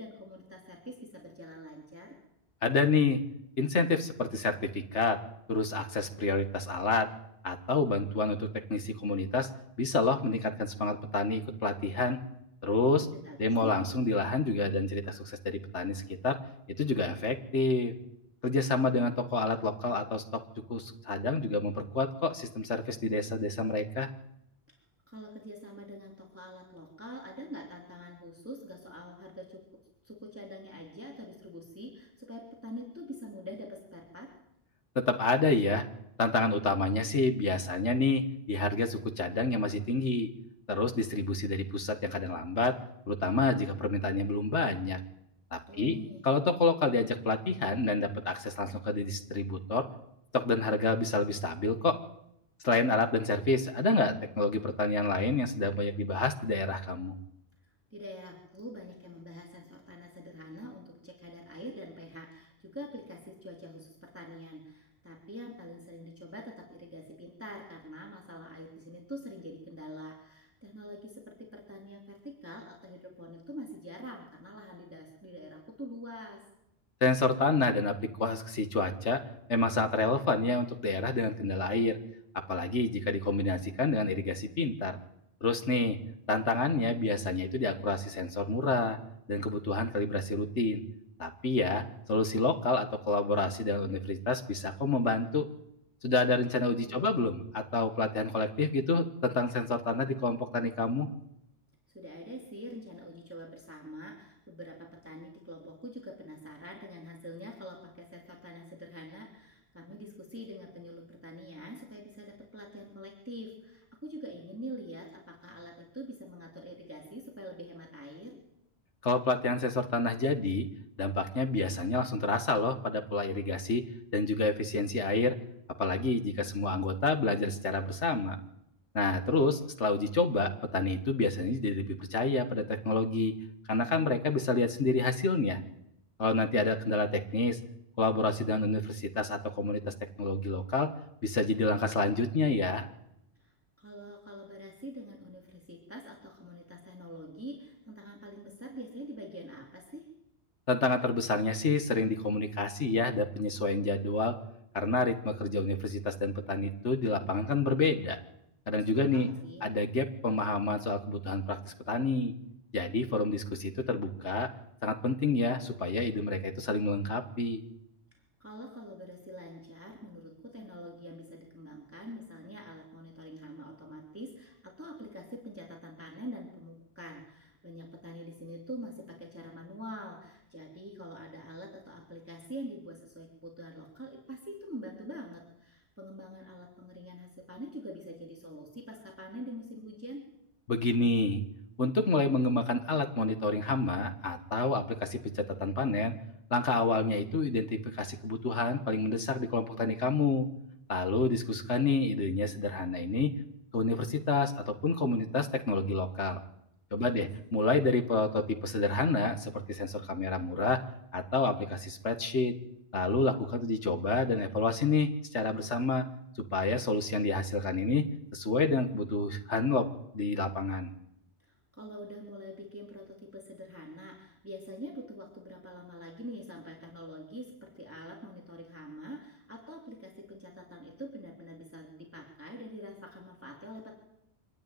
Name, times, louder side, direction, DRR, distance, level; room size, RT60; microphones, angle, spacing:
voice 1, 0.0-2.2 13.2-13.8 25.1-29.6 30.0-34.3 45.7-46.2 57.9-76.4 96.3-96.4 96.7-97.1 101.9-118.4 129.3-129.6 143.4-143.5 143.8-150.1 158.7-159.7 168.4-190.3 207.0-207.3 221.4-233.9, equal, 10° right, -1 dB, 3.5 m, -45 dB
voice 2, 2.6-3.2 3.6-5.2 5.5-7.1 7.4-9.5 9.8-12.2 12.6-13.1 13.4-16.4 16.8-17.9 18.4-20.4 20.7-24.1 35.0-35.9 36.2-40.3 40.7-42.7 43.1-45.0 45.5-46.0 46.2-49.9 50.3-52.0 52.6-57.2 77.0-79.2 79.5-82.0 82.5-85.0 85.4-86.0 86.3-89.0 89.3-90.8 91.2-91.8 92.1-95.5 96.0-101.1 119.0-120.7 121.0-123.8 124.1-125.4 125.8-128.4 128.9-133.3 133.7-135.6 136.2-137.6 138.0-140.9 141.2-142.9 150.7-154.4 154.7-158.2 158.7-159.3 159.6-161.6 161.9-162.3 162.7-164.5 164.8-167.6 190.7-191.4 191.8-196.1 196.5-200.5 200.9-203.3 203.7-206.4 206.9-210.8 211.1-212.5 212.9-216.0 216.5-219.9 220.1-220.9, left 3 dB, 90° left, 8 dB, 1.9 m, -29 dB
25.0 x 12.5 x 9.3 m, 0.81 s
omnidirectional pair, 1.2 m